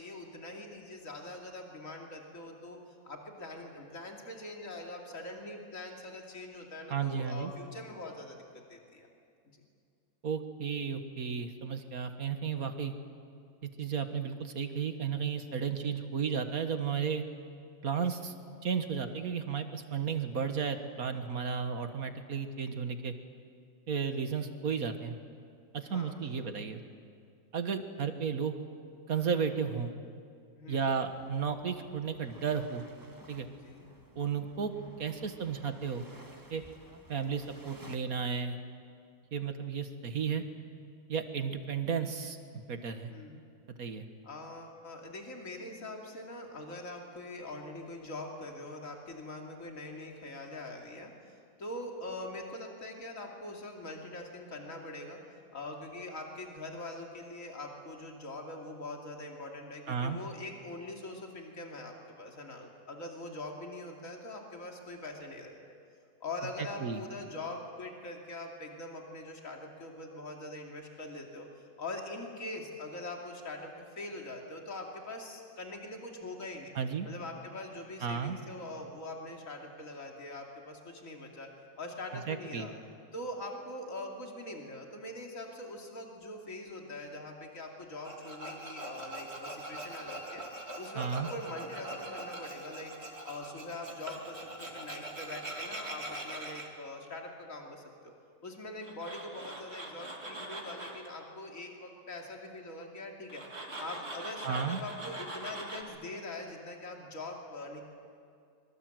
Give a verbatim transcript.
ये उतना ही लीजिए, ज़्यादा अगर आप डिमांड करते हो तो आपके प्लान प्लान्स में चेंज आएगा। आप सडनली प्लान्स अगर चेंज होता है ना हाँ तो जी, हाँ जी। अ, फ्यूचर में बहुत ज़्यादा दिक्कत देती है। जी। ओके, ओके, समझ गया। कहीं न कहीं वाक़ई ये चीज़ें आपने बिल्कुल सही कही। कहीं न कहीं सडन चेंज हो ही जाता है जब हमारे प्लान्स चेंज हो जाते हैं, क्योंकि हमारे पास फंडिंग्स बढ़ जाए तो प्लान हमारा ऑटोमैटिकली चेंज होने के ए, रीज़न्स हो ही जाते हैं। अच्छा मुझे हाँ। ये बताइए, अगर घर पे लोग कंज़र्वेटिव हों हुँ, या नौकरी छोड़ने का डर हो, ठीक है? जी। उनको कैसे समझाते हो कि फैमिली सपोर्ट लेना है, ये मतलब ये सही है या इंडिपेंडेंस बेटर है? हुँ। बताइए। अ, देखिए मेरे हिसाब से ना अगर आप कोई ऑलरेडी कोई जॉब कर रहे हो और आपके दिमाग में कोई नई-नई ख़्यालें आ रही है, तो अ, मेरे को लगता है कि यार आपको उस वक़्त मल्टीटास्किंग करना पड़ेगा। अ, क्योंकि आपके घर वालों के लिए आपको जो जॉब है वो बहुत ज़्यादा इम्पोर्टेंट है, क्योंकि हाँ, वो एक ओनली सोर्स ऑफ इनकम है आपके पास, है ना? अगर वो जॉब भी नहीं होता है तो आपके पास कोई पैसे नहीं रहते। और अगर आप एग्ज़ैक्टली। पूरा जॉब क्विट करके आप एकदम अपने जो स्टार्टअप के ऊपर बहुत ज़्यादा इन्वेस्ट कर लेते हो और इन केस अगर आप उस स्टार्टअप में फेल हो जाते हो तो आपके पास करने के लिए कुछ होगा ही नहीं। हाँ जी। मतलब आपके पास जो भी हाँ, सेविंग्स थे वो वो आपने स्टार्टअप पे लगा दिए, आपके पास कुछ नहीं बचा और स्टार्टअप ही नहीं एग्ज़ैक्टली। रहा। तो आपको अ, कुछ भी नहीं मिलेगा। तो मेरे हिसाब से उस वक़्त जो फ़ेज़ होता है जहाँ पे कि आपको जॉब छोड़ने की अ, लाइक सिचुएशन आ जाती है, उस वक़्त हाँ, आपको मल्टीटास्किंग करना पड़ेगा। लाइक अ, सुबह आप जॉब कर सकते हो, फिर नाइट पे बैठ के ना आप अपना लाइक स्टार्टअप का काम कर सकते हो। उसमें लाइक बॉडी को बहुत ज़्यादा एग्ज़ॉस्ट फ़ील नहीं होगा, लेकिन आपको एक वक़्त पे ऐसा भी फ़ील होगा कि यार ठीक है, आप अगर हाँ। स्टार्टअप आपको उतना रिटर्न्स दे रहा है जितना कि आप जॉब अ, नहीं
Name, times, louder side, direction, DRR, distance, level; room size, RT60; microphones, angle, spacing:
voice 1, 0.0-2.8 3.0-9.1 25.8-26.5 30.6-30.9 33.5-33.9 43.1-43.4 44.2-51.1 51.6-55.2 55.5-65.8 66.2-76.7 77.0-81.5 81.8-82.7 83.1-90.4 90.8-92.9 93.2-98.1 98.4-103.4 103.8-107.8, left 2 dB, 65° left, 1 dB, 3.1 m, -43 dB
voice 2, 6.9-7.5 10.2-12.9 13.6-17.2 17.8-18.3 18.6-23.1 23.9-25.2 25.7-26.8 27.5-28.5 29.1-29.9 30.7-32.8 33.3-33.5 34.2-34.7 35.0-36.0 36.5-36.6 37.1-38.6 39.3-40.4 41.1-42.4 42.7-43.1 43.8-44.1 59.9-60.2 66.8-67.0 76.8-77.1 78.0-78.4 82.1-82.7 91.0-91.3 104.4-104.8, right 6 dB, 80° right, 7 dB, 2.1 m, -33 dB
sound 1, 30.9-38.0, right 1 dB, 15° right, 1.4 m, -56 dB
Tools, 88.0-96.7 98.8-101.1 103.3-105.8, right 1 dB, 45° right, 3.1 m, -42 dB
25.0 x 24.5 x 7.9 m, 2.3 s
omnidirectional pair, 1.5 m